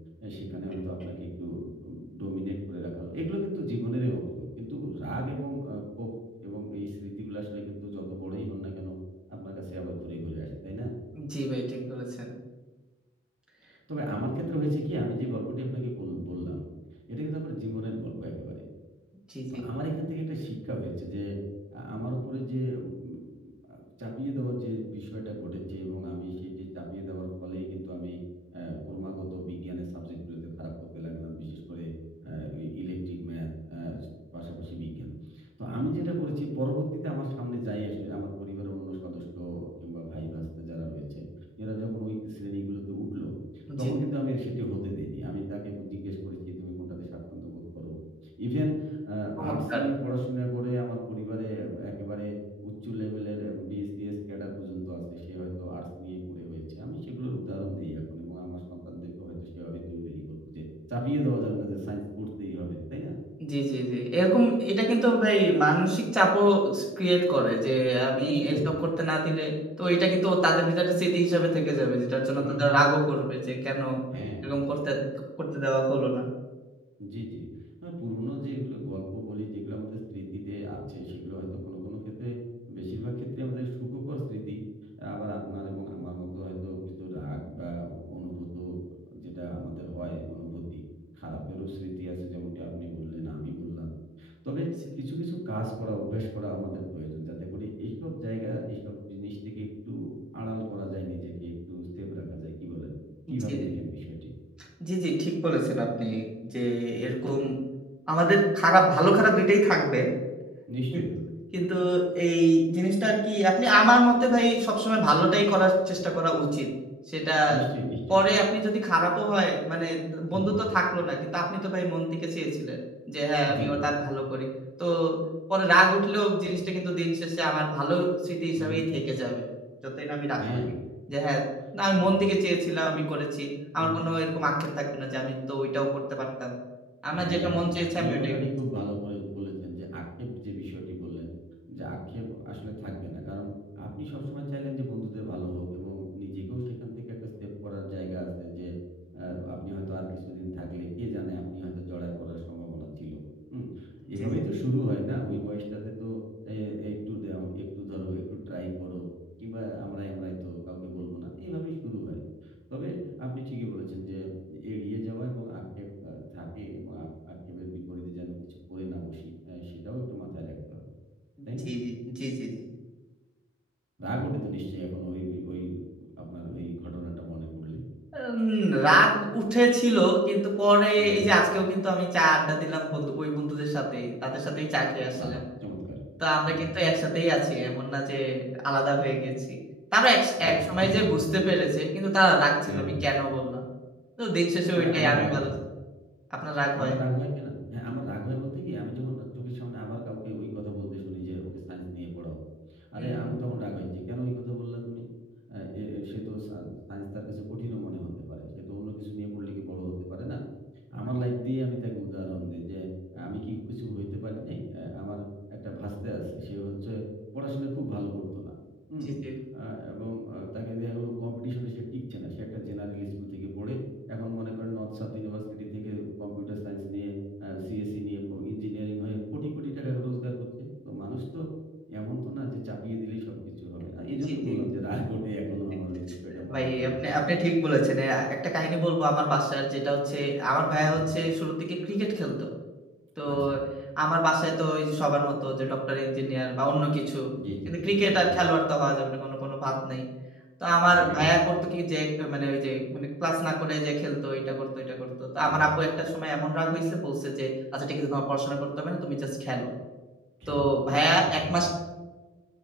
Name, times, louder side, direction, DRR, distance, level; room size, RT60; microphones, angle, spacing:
voice 1, 0.2-6.1 6.4-9.0 9.3-10.9 13.9-16.6 17.1-18.6 19.5-21.4 21.7-28.2 28.5-31.9 32.2-34.0 34.3-41.3 41.6-43.4 43.8-48.0 48.4-52.4 52.6-63.2 68.2-68.7 72.4-72.8 74.1-74.5 77.0-77.5 77.8-82.4 82.7-84.6 85.0-88.8 89.1-90.8 91.1-93.9 94.2-94.7 95.0-103.0 103.3-104.3 110.7-111.1 117.5-118.2 120.3-120.6 123.5-123.7 128.5-128.9 130.4-130.7 133.8-134.0 137.1-141.3 141.7-148.8 149.1-153.2 153.5-156.2 156.4-159.1 159.4-162.2 162.7-168.4 168.7-170.8 171.4-171.7 174.0-175.9 176.2-177.8 181.0-181.3 185.1-185.3 185.6-186.0 186.5-186.7 190.4-191.0 192.6-193.0 194.7-195.6 196.7-202.4 202.7-205.1 205.5-210.4 210.9-212.9 213.1-217.0 217.3-218.5 218.9-219.2 219.5-223.8 224.1-227.1 227.4-231.5 231.9-233.3 233.6-237.0 240.8-241.0 243.2-243.6 247.3-247.7 248.1-248.3 250.9-251.3 255.4-255.6 260.4-260.7, right 1 dB, 65° right, -3 dB, 2.7 m, -35 dB
voice 2, 11.1-12.3 19.3-19.6 43.7-43.9 49.4-49.8 63.4-74.0 74.4-75.1 75.4-76.3 103.3-103.7 104.8-107.6 108.1-110.1 110.9-111.1 111.5-116.7 117.1-117.6 118.1-122.8 123.1-124.5 124.8-125.2 125.5-129.5 129.8-130.7 131.1-131.4 131.7-133.5 133.7-136.5 137.0-138.3 154.2-154.3 171.4-172.7 178.1-185.4 186.2-189.6 189.9-193.7 194.2-195.5 196.4-197.0 203.0-203.3 219.0-219.3 234.3-234.7 236.4-242.5 243.2-243.6 244.0-247.3 247.7-250.1 250.6-259.7 260.5-261.7, right 1 dB, 5° right, -4 dB, 2.2 m, -25 dB
13.0 x 6.3 x 3.1 m, 1.2 s
head